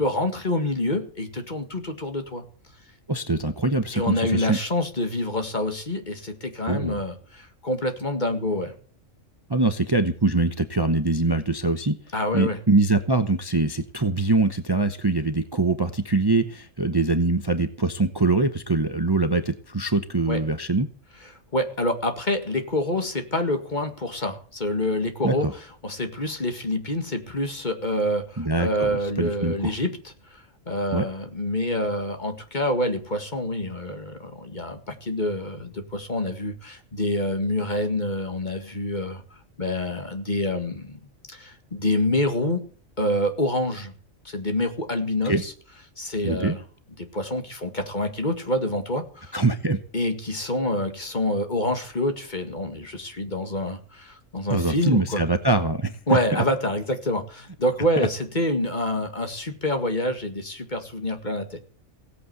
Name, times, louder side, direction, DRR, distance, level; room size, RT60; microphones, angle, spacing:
voice 1, 0.0-2.4 3.9-8.7 12.1-12.6 20.3-20.4 21.5-25.5 25.8-41.0 41.3-42.6 43.0-43.9 44.2-45.5 46.0-46.6 47.0-49.3 49.9-55.2 56.1-61.6, left 1 dB, 35° left, 6 dB, 2.1 m, -27 dB
voice 2, 3.1-4.6 6.7-7.0 9.5-12.0 12.3-20.9 25.2-25.5 28.4-29.7 30.9-31.1 45.2-45.4 46.2-46.6 49.3-49.8 54.5-56.0 56.3-56.4 58.0-58.1, right 3 dB, 20° right, 8 dB, 0.9 m, -23 dB
17.0 x 8.6 x 7.9 m, 0.43 s
omnidirectional pair, 1.4 m